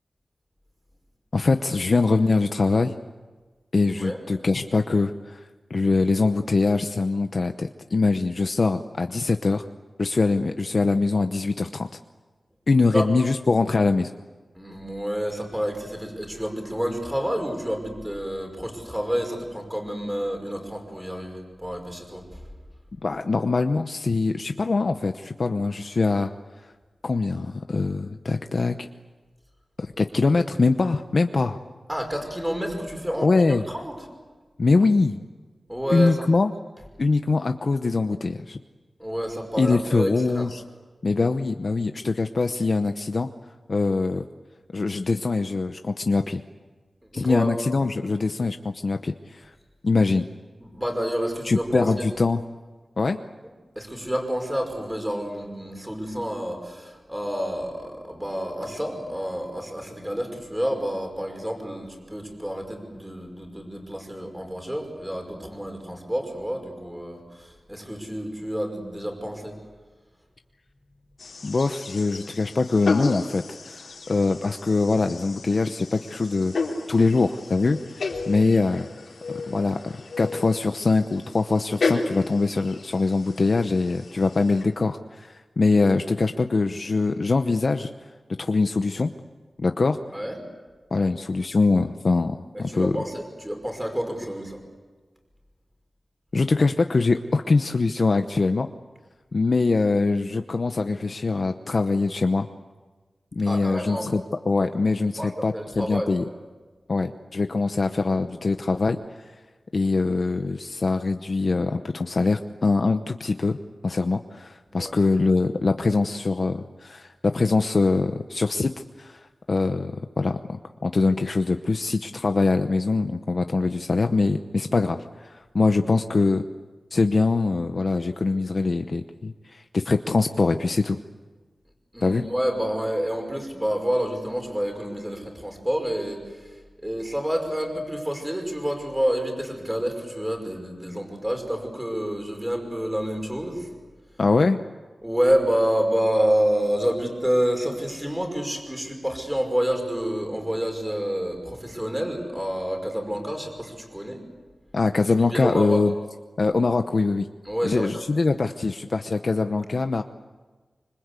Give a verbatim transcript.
En fait, je viens de revenir du travail et je Ouais. te cache pas que le- les embouteillages, ça me monte à la tête. Imagine, je sors à dix-sept heures, je suis à la, je suis à la maison à dix-huit heures trente. Une heure et demie juste pour rentrer à la maison. Ouais, ça paraît excessif. Et tu habites loin du travail ou tu habites euh, proche du travail et ça te prend quand même euh, une heure trente pour y arriver, pour arriver chez toi? Bah, normalement, c'est, je suis pas loin en fait, je suis pas loin. Je suis à combien? Euh, tac, tac, euh, quatre kilomètres, même pas, même pas. Ah, quatre kilomètres que tu fais en une heure Ouais, trente. mais oui, Ouais, ça, uniquement, uniquement à cause des embouteillages. ouais, ça Et paraît les un feux peu extrême. rouges. Mais bah oui, bah oui, je te cache pas, s'il y a un accident, euh, je, je descends et je, je continue à pied. S'il y a un Ouais. accident, je, je descends et je continue à pied. Imagine, Bah d'ailleurs, est-ce que tu tu as perds pensé, du temps. Ouais? est-ce que tu as pensé à trouver genre une solution à, à, bah, à ça, à, à- à cette galère que tu as? Bah, par exemple, tu peux, tu peux arrêter de, de, de te déplacer en voiture. Il y a d'autres moyens de transport, tu vois. Du coup, euh, est-ce que tu, tu as déjà pensé? Bof, je, je te cache pas que non, en fait. Euh, parce que voilà, les embouteillages, c'est pas quelque chose de tous les jours, t'as vu? Mais euh, euh, voilà, euh, quatre fois sur cinq ou trois fois sur cinq, tu vas tomber sur, sur les embouteillages et euh, tu vas pas aimer le décor. Mais euh, je te cache pas que je j'envisage de trouver une solution, d'accord? Ouais. Voilà, une solution, euh, enfin, Et un tu as peu. pensé? Tu as pensé à quoi comme solution? Je te cache pas que j'ai aucune solution actuellement, mais euh, je commence à réfléchir à travailler de chez moi. Ah, Mais euh, je ne serai carrément. pas, ouais, mais je ne serai Passer pas après le très bien travail. payé. Ouais, je vais commencer à faire euh, du télétravail et euh, ça réduit euh, un peu ton salaire, un, un tout petit peu, sincèrement, parce Ouais, que c'est vrai. le, la présence sur, euh, la présence euh, sur site, euh, voilà, donc on te donne quelque chose de plus. Si tu travailles à la maison, donc on va t'enlever du salaire, mais mais c'est pas grave. Moi, je pense que c'est bien, euh, voilà, j'économiserai les, les les les frais de transport et puis c'est tout. T'as vu? Mm, ouais, bah ouais, et en plus, bah voilà, justement, tu vas économiser les frais de transport et, et ça va être un peu plus facile, tu vas, tu vas éviter cette galère que tu as des, des, des emboutages. Je t'avoue que je vis un peu la même chose. Ah ouais? Ouais, bah, bah, j'habite, euh, ça fait six mois que je, que je suis parti en voyage de, en voyage euh, professionnel à Casablanca, je sais pas si tu connais. Ah, C'est une ville au Casablanca, Maroc. euh, euh, au Maroc, oui, oui, oui. Ouais, ça, J'ai- Je suis déjà parti. Je suis parti à Casablanca,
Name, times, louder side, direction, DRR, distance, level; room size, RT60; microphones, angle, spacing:
voice 1, 1.3-2.9 3.7-5.4 5.7-9.6 10.0-11.9 12.7-14.1 23.0-26.3 27.0-28.9 29.8-31.6 33.2-33.6 34.6-35.2 35.9-36.5 37.0-38.6 39.6-40.6 41.0-43.3 43.7-44.2 44.7-46.4 47.1-49.5 49.8-50.3 51.4-52.4 53.0-53.2 71.4-76.5 76.9-78.9 79.3-87.9 88.4-89.1 89.6-90.0 90.9-93.0 96.3-98.7 99.3-102.5 103.3-106.2 106.9-109.0 109.7-113.6 113.8-118.7 119.0-119.2 119.5-126.5 126.9-131.0 132.0-132.3 144.2-144.6 154.7-155.9 156.4-157.3 157.6-160.0, left 3 dB, 55° left, 7 dB, 0.9 m, -23 dB
voice 2, 14.6-22.4 31.9-33.9 35.7-36.2 39.0-40.5 47.1-47.5 50.6-51.9 53.8-69.5 90.1-90.4 91.0-91.1 92.5-94.6 103.5-104.1 105.2-106.1 114.7-114.9 131.9-136.5 136.8-143.7 145.0-154.2 155.3-155.8 157.5-157.9, equal, 10° right, 4 dB, 5.5 m, -28 dB
sound 1, 71.2-84.6, left 3 dB, 90° left, 4.1 m, -33 dB
25.5 x 25.5 x 8.3 m, 1.4 s
wide cardioid pair, 110°, 0 cm